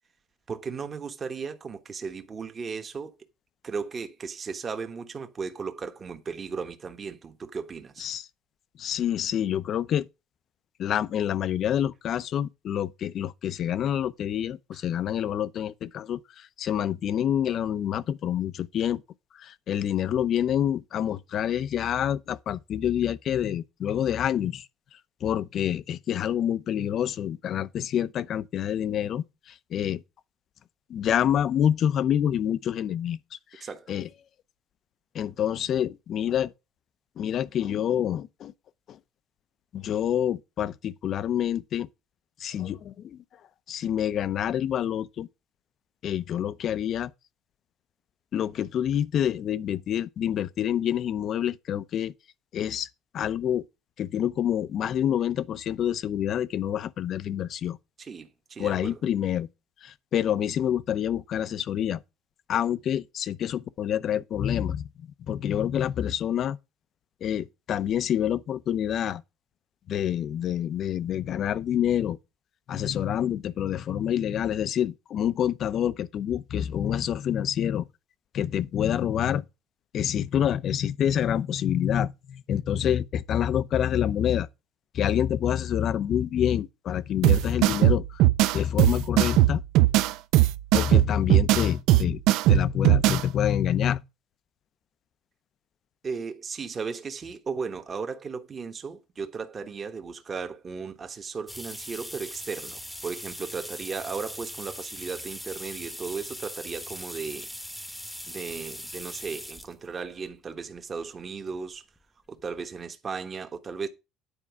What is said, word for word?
porque no me gustaría como que se divulgue eso. Creo que, que si se sabe mucho me puede colocar como en peligro a mí también. ¿Tú, tú qué opinas? S- Sí, sí, yo creo que la, en la mayoría de los casos, lo que, los que se ganan la lotería o se ganan el baloto en este caso, se mantienen en el anonimato por mucho tiempo. El dinero lo vienen a mostrar es ya a partir, yo diría que de, luego de años, porque es que es algo muy peligroso, ganarte cierta cantidad de dinero. eh, Llama muchos amigos y muchos enemigos. Exacto. Eh, entonces, mira, mira que yo, yo particularmente, si yo, si me ganara el baloto, eh, yo lo que haría, lo que tú dijiste de, de invertir, de invertir en bienes inmuebles, creo que es algo que tiene como más de un noventa por ciento de seguridad de que no vas a perder la inversión. Sí, sí, de Por ahí acuerdo. primero. Pero a mí sí me gustaría buscar asesoría, aunque sé que eso podría traer problemas, porque yo creo que la persona eh, también si ve la oportunidad de, de, de, de ganar dinero asesorándote, pero de forma ilegal, es decir, como un contador que tú busques o un asesor financiero que te pueda robar, existe una, existe esa gran posibilidad. Entonces están las dos caras de la moneda, que alguien te pueda asesorar muy bien para que inviertas el dinero de forma correcta o que también te, te, te la pueda, te, te puedan engañar. Eh, sí, sabes que sí, o bueno, ahora que lo pienso, yo trataría de buscar un asesor financiero pero externo. Por ejemplo, trataría, ahora pues con la facilidad de internet y de todo eso, trataría como de, de, de no sé, encontrar a alguien tal vez en Estados Unidos o tal vez en España o tal vez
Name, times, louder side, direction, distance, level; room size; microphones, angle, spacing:
voice 1, 0.5-3.2 3.6-8.1 14.7-14.8 33.6-34.0 58.0-59.0 96.0-107.5 108.3-111.8 112.3-113.9, right 5 dB, 30° right, 1.3 m, -36 dB
voice 2, 8.8-10.1 10.8-19.0 19.4-24.7 25.2-30.0 30.9-33.2 33.5-33.6 33.9-34.1 35.1-36.5 37.2-38.5 38.9-39.0 39.7-41.9 42.4-43.2 43.7-45.3 46.0-47.1 48.3-52.1 52.5-52.9 53.1-53.6 54.0-57.8 58.6-59.5 59.8-62.0 62.5-66.6 67.2-69.2 69.9-72.2 72.7-77.9 78.3-79.4 79.9-84.5 84.9-88.2 88.5-89.6 90.7-92.2 92.5-94.0, left 10 dB, 45° left, 0.6 m, -27 dB
sound 1, 87.2-93.2, right 16 dB, 70° right, 0.6 m, -20 dB
sound 2, 101.5-109.7 110.6-110.7 112.0-112.1 112.4-112.5 112.8-112.9, equal, ahead, 1.0 m, -40 dB
9.9 x 4.6 x 7.2 m
cardioid pair, 130°, 0 cm